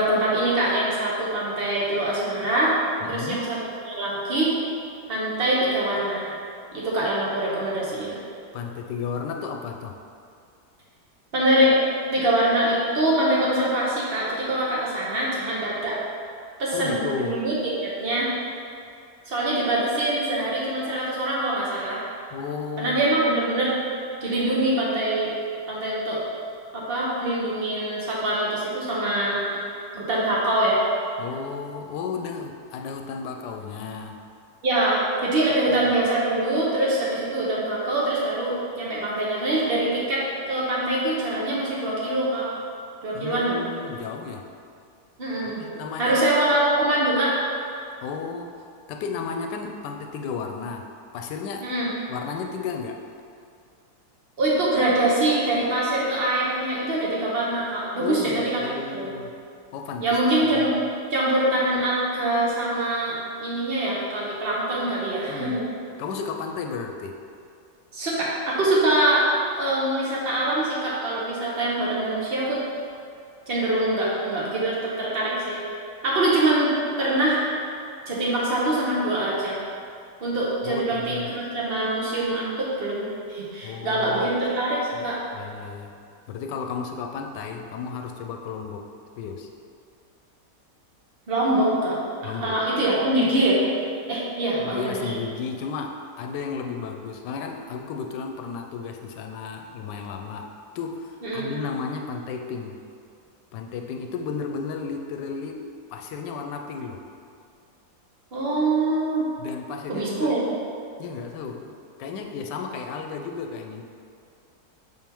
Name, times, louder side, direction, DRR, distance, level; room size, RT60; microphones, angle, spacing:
voice 1, 0.0-2.8 3.1-3.6 3.8-4.5 5.1-6.3 6.7-8.2 11.3-11.8 12.0-16.0 16.6-17.5 17.8-18.3 19.3-22.0 22.8-23.7 24.2-25.4 25.7-26.2 26.7-29.6 29.9-30.8 34.6-42.5 43.0-43.6 45.2-45.7 46.0-47.3 51.6-51.9 54.4-58.6 58.9-59.0 60.0-60.7 61.1-65.6 67.9-69.3 69.6-72.6 73.5-75.6 76.0-77.4 78.1-79.6 80.2-83.0 83.3-85.2 91.3-92.0 92.2-93.6 94.1-95.1 101.2-101.5 108.3-109.3 109.9-110.4, right 1 dB, 40° right, -6 dB, 1.2 m, -24 dB
voice 2, 3.0-3.4 8.5-9.9 16.7-17.4 22.3-23.0 31.2-34.2 43.1-44.4 45.6-46.2 48.0-50.9 51.1-51.7 52.1-53.0 58.0-59.3 59.7-60.2 65.3-65.6 66.0-67.2 80.6-81.3 83.6-84.3 84.9-85.1 85.3-85.9 86.3-88.9 89.2-89.5 92.2-92.6 94.6-100.5 100.7-102.8 103.5-105.6 105.9-107.0 109.4-110.3 111.0-113.8, left 5 dB, 85° left, 4 dB, 1.2 m, -33 dB
5.7 x 3.6 x 4.4 m, 2.4 s
omnidirectional pair, 1.8 m